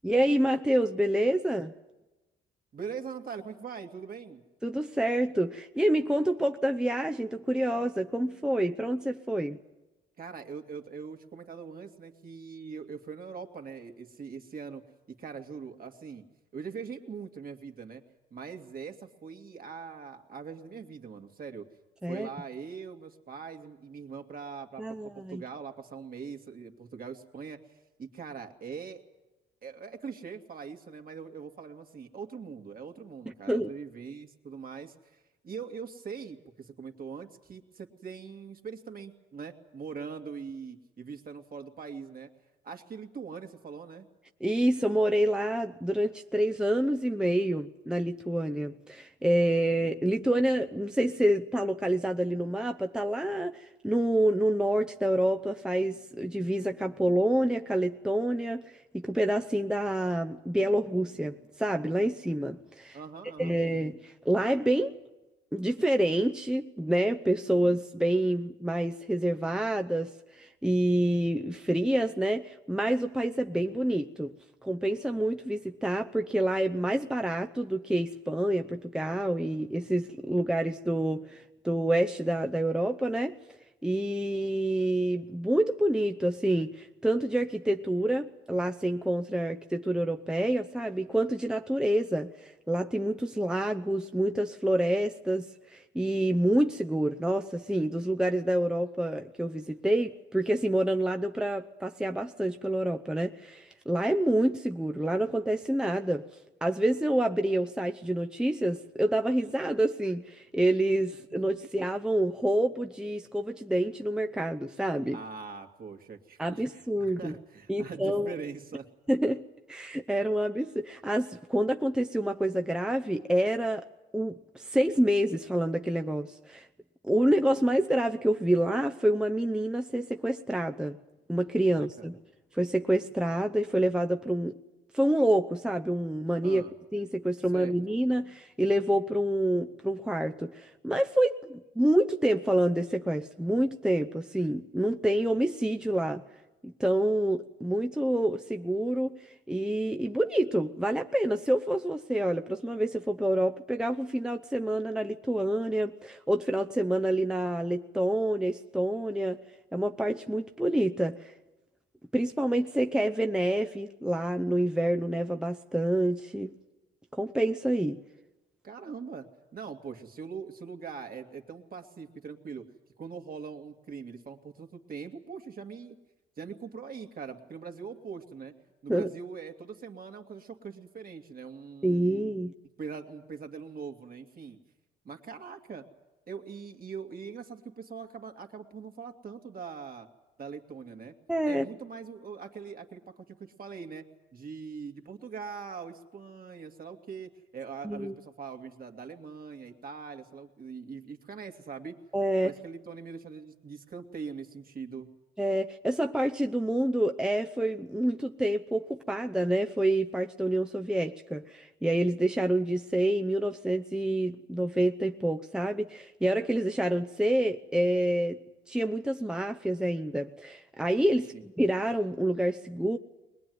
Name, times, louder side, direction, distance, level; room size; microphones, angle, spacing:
voice 1, 0.0-1.7 4.6-9.6 22.0-22.3 24.8-25.4 33.5-33.7 44.4-58.6 58.9-63.0 63.4-64.9 65.5-74.3 74.6-83.4 83.8-106.3 106.6-115.2 116.4-117.3 117.7-118.3 119.1-119.4 119.7-123.9 124.1-126.7 127.0-131.0 131.3-132.2 132.5-134.6 134.9-136.6 136.9-146.2 146.6-159.4 159.7-161.3 162.1-166.5 167.1-168.0 178.9-179.1 181.8-182.5 191.3-191.7 197.8-198.1 202.1-202.5 205.4-218.4 218.7-223.0, right 1 dB, 5° right, 0.8 m, -27 dB
voice 2, 2.7-4.4 10.2-16.2 16.5-18.0 18.3-21.7 22.1-27.6 28.0-29.0 29.6-42.3 42.6-44.1 62.9-63.6 115.1-116.9 117.2-118.9 131.7-132.1 136.4-136.7 137.5-138.0 168.6-172.7 173.0-176.0 176.4-178.5 178.8-182.2 182.8-184.6 185.0-185.8 186.3-190.1 190.4-191.1 191.5-194.0 194.3-202.0 202.4-205.1 221.3-221.4, right 6 dB, 45° right, 2.4 m, -42 dB
22.0 x 20.0 x 9.5 m
cardioid pair, 90°, 20 cm